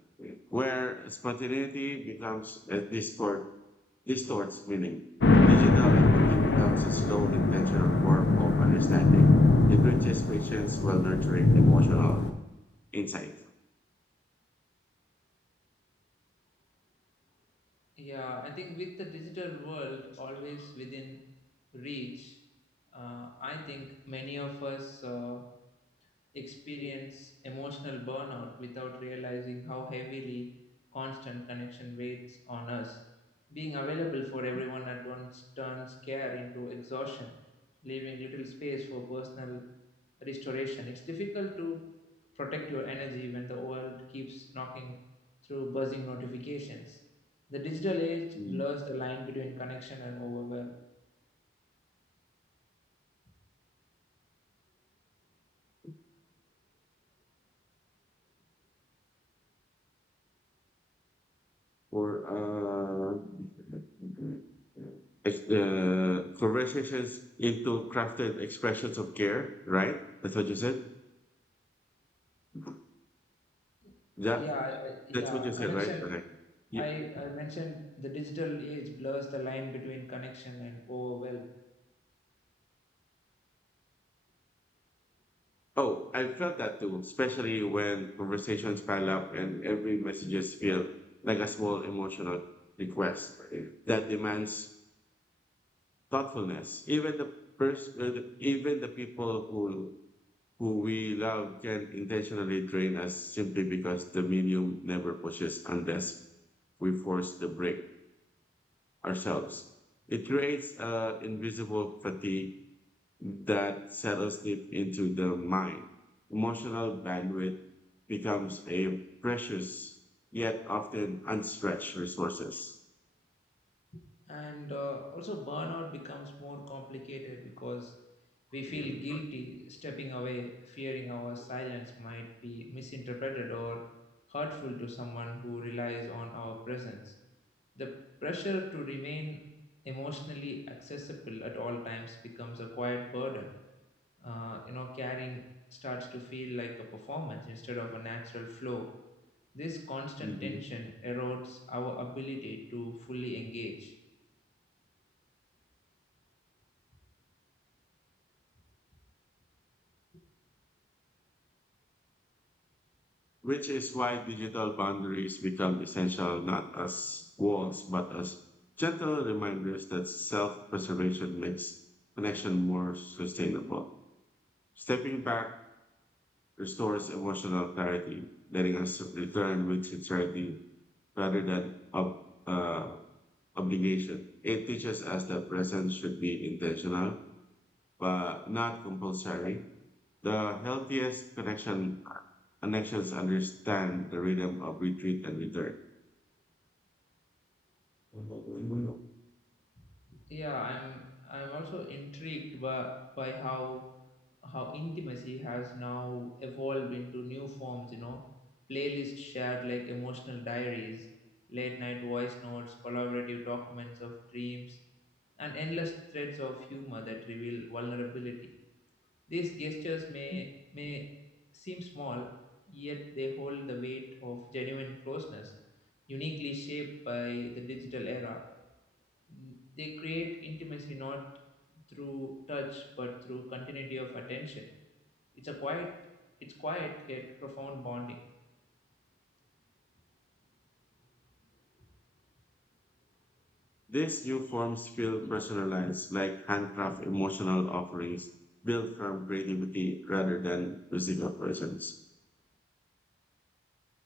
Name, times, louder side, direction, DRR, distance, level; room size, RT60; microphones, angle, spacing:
voice 1, 0.2-3.5 4.1-5.0 5.5-9.3 9.7-12.2 12.9-13.5 26.7-26.9 48.4-48.6 61.9-64.4 64.8-70.8 72.5-72.8 74.2-74.5 75.1-76.2 76.7-76.8 85.8-90.9 91.2-92.4 92.8-94.7 96.1-97.3 97.6-99.9 100.6-106.2 106.8-107.8 109.0-109.7 110.1-112.5 113.2-115.9 116.3-117.6 118.1-120.0 120.3-122.8 128.7-128.9 150.2-150.6 163.4-168.4 168.8-171.8 172.2-173.9 174.8-175.6 176.6-180.6 181.2-182.2 182.5-183.0 183.6-187.2 188.0-189.7 190.2-192.2 192.6-195.7 198.1-199.0 220.3-220.4 243.9-248.3 248.6-252.0, left 1 dB, 10° left, 9 dB, 0.4 m, -33 dB
sound 1, 5.2-12.3, left 2 dB, 75° left, 0.6 m, -22 dB
voice 2, 18.0-21.2 21.7-22.4 22.9-25.4 26.3-30.5 30.9-33.0 33.5-37.3 37.8-39.7 40.2-41.9 42.4-45.0 45.5-47.0 47.5-50.7 73.8-73.9 74.3-76.1 76.7-81.5 124.3-127.9 128.5-133.8 134.3-137.1 137.8-137.9 138.2-139.4 139.8-143.5 144.2-145.4 145.8-148.9 149.5-153.9 200.3-203.9 204.4-208.2 208.7-211.1 211.5-214.8 215.4-218.5 219.3-221.1 221.5-222.3 222.7-225.5 226.1-228.4 229.3-231.3 231.9-234.7 235.4-236.0 236.4-238.2, left 1 dB, 40° left, 3 dB, 1.0 m, -38 dB
8.0 x 4.5 x 4.7 m, 1.0 s
head